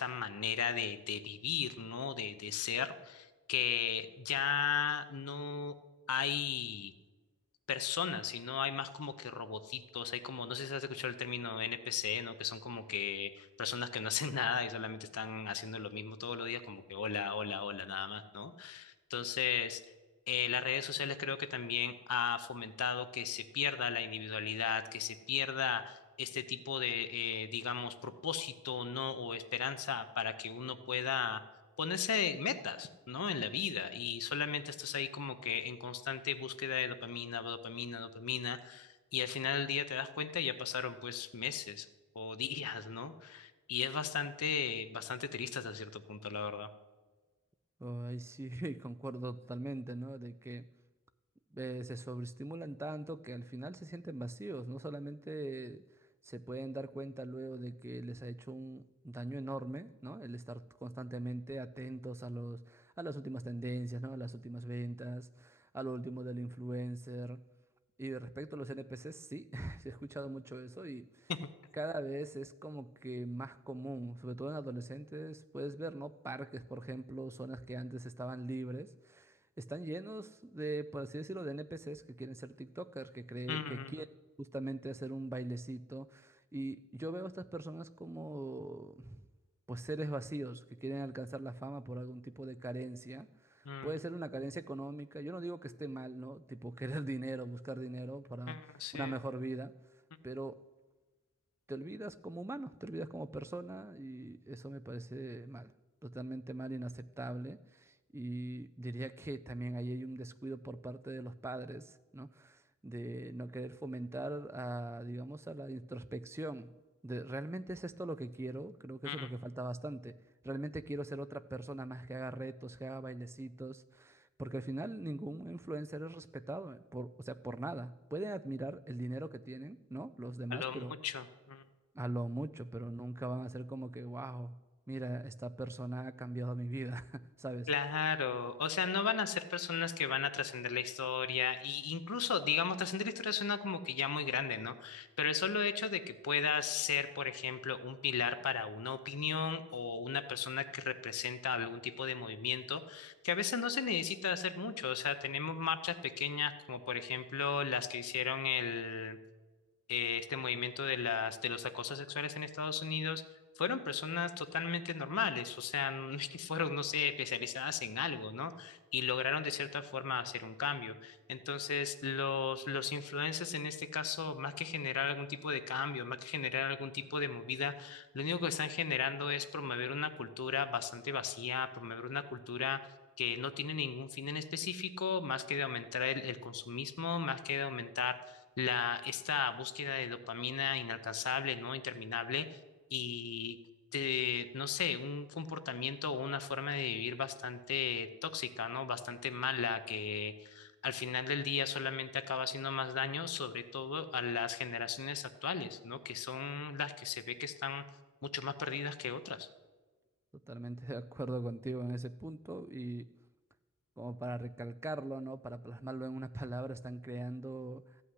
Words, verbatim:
esta manera de, de vivir, ¿no? De, de ser, que ya no hay personas, sino hay más como que robotitos, hay como, no sé si has escuchado el término N P C, ¿no? Que son como que personas que no hacen nada y solamente están haciendo lo mismo todos los días, como que hola, hola, hola, nada más, ¿no? Entonces, eh, las redes sociales creo que también ha fomentado que se pierda la individualidad, que se pierda este tipo de, eh, digamos, propósito, ¿no? O esperanza para que uno pueda ponerse metas, ¿no? En la vida, y solamente estás ahí como que en constante búsqueda de dopamina, dopamina, dopamina, y al final del día te das cuenta y ya pasaron pues meses o días, ¿no? Y es bastante, bastante triste hasta cierto punto, la verdad. Ay, sí, concuerdo totalmente, ¿no? De que eh, se sobreestimulan tanto que al final se sienten vacíos, no solamente se pueden dar cuenta luego de que les ha hecho un daño enorme, ¿no? El estar constantemente atentos a los, a las últimas tendencias, ¿no? A las últimas ventas, a lo último del influencer. Y respecto a los N P Cs, sí, sí he escuchado mucho eso y cada vez es como que más común, sobre todo en adolescentes, puedes ver, ¿no? Parques, por ejemplo, zonas que antes estaban libres, están llenos de, por así decirlo, de N P Cs que quieren ser TikTokers, que creen, que quieren justamente hacer un bailecito. Y yo veo a estas personas como, pues, seres vacíos que quieren alcanzar la fama por algún tipo de carencia. Puede ser una carencia económica. Yo no digo que esté mal, ¿no? Tipo querer dinero, buscar dinero para Sí. una mejor vida, pero te olvidas como humano, te olvidas como persona y eso me parece mal, totalmente mal, inaceptable. Y diría que también ahí hay un descuido por parte de los padres, ¿no? De no querer fomentar a, digamos, a la introspección. De, ¿realmente es esto lo que quiero? Creo que eso es lo que falta bastante. ¿Realmente quiero ser otra persona más que haga retos, que haga bailecitos? Porque al final ningún influencer es respetado, eh, por, o sea, por nada. Pueden admirar el dinero que tienen, ¿no? Los A demás, lo pero mucho. a lo mucho, pero nunca van a ser como que, wow, mira, esta persona ha cambiado mi vida, ¿sabes? Claro, o sea, no van a ser personas que van a trascender la historia, y incluso, digamos, trascender la historia suena como que ya muy grande, ¿no? Pero el solo hecho de que puedas ser, por ejemplo, un pilar para una opinión o una persona que representa algún tipo de movimiento, que a veces no se necesita hacer mucho, o sea, tenemos marchas pequeñas como por ejemplo las que hicieron el eh, este movimiento de las de los acosos sexuales en Estados Unidos, fueron personas totalmente normales, o sea, no es que fueron, no sé, especializadas en algo, ¿no? Y lograron de cierta forma hacer un cambio. Entonces, los, los influencers en este caso, más que generar algún tipo de cambio, más que generar algún tipo de movida, lo único que están generando es promover una cultura bastante vacía, promover una cultura que no tiene ningún fin en específico, más que de aumentar el, el consumismo, más que de aumentar la, esta búsqueda de dopamina inalcanzable, ¿no? Interminable, y de, no sé, un comportamiento o una forma de vivir bastante tóxica, ¿no? Bastante mala, que al final del día solamente acaba haciendo más daño, sobre todo a las generaciones actuales, ¿no? Que son las que se ve que están mucho más perdidas que otras. Totalmente de acuerdo contigo en ese punto y como para recalcarlo, ¿no? Para plasmarlo en una palabra, están creando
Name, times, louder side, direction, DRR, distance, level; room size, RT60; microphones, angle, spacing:
voice 1, 0.0-5.7 6.1-6.9 7.7-19.8 20.3-31.4 31.8-41.9 42.1-46.7 83.5-83.9 93.6-93.9 98.5-99.2 119.1-119.3 130.5-131.6 137.7-159.2 159.9-163.2 163.6-182.8 183.2-192.5 192.9-193.6 193.9-207.8 208.2-209.5, left 7 dB, 85° left, 12 dB, 0.7 m, -35 dB
voice 2, 47.8-50.7 51.5-55.8 56.2-67.4 68.0-71.3 71.8-84.1 84.4-89.2 89.7-98.6 99.0-99.7 100.2-100.6 101.7-105.7 106.0-116.7 117.0-120.1 120.4-130.9 131.9-134.5 134.9-137.7 210.5-213.0 214.0-217.8, right 1 dB, 10° right, 12 dB, 0.4 m, -41 dB
14.5 x 5.7 x 9.7 m, 1.3 s
head